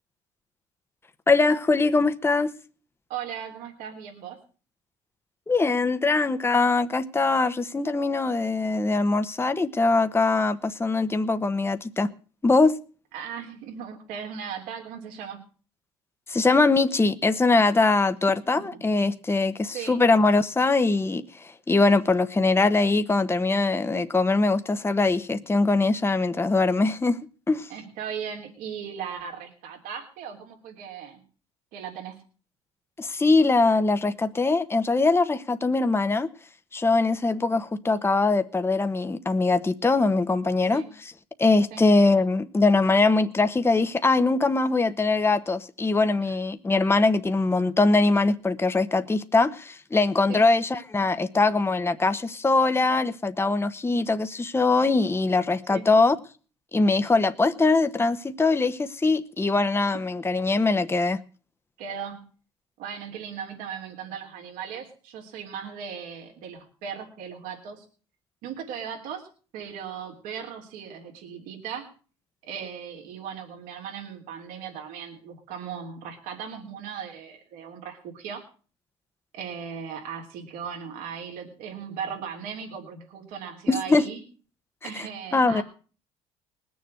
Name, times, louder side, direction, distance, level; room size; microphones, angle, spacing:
voice 1, 1.3-2.5 5.5-12.1 12.4-12.8 16.3-27.2 27.5-27.7 33.0-36.3 36.7-41.1 41.4-56.2 56.7-61.2 83.7-84.0 84.8-85.1 85.3-85.6, left 3 dB, 15° left, 1.1 m, -22 dB
voice 2, 3.1-4.4 13.1-15.4 18.5-18.6 19.7-20.1 27.7-31.2 31.7-32.2 40.7-40.9 41.7-41.8 46.2-46.3 50.3-50.5 55.7-55.9 61.8-62.3 62.8-67.8 68.4-69.3 69.5-71.9 72.4-78.4 79.3-84.2 84.8-85.6, right 7 dB, 75° right, 3.4 m, -37 dB
20.0 x 7.2 x 7.7 m
supercardioid pair, 70°, 15 cm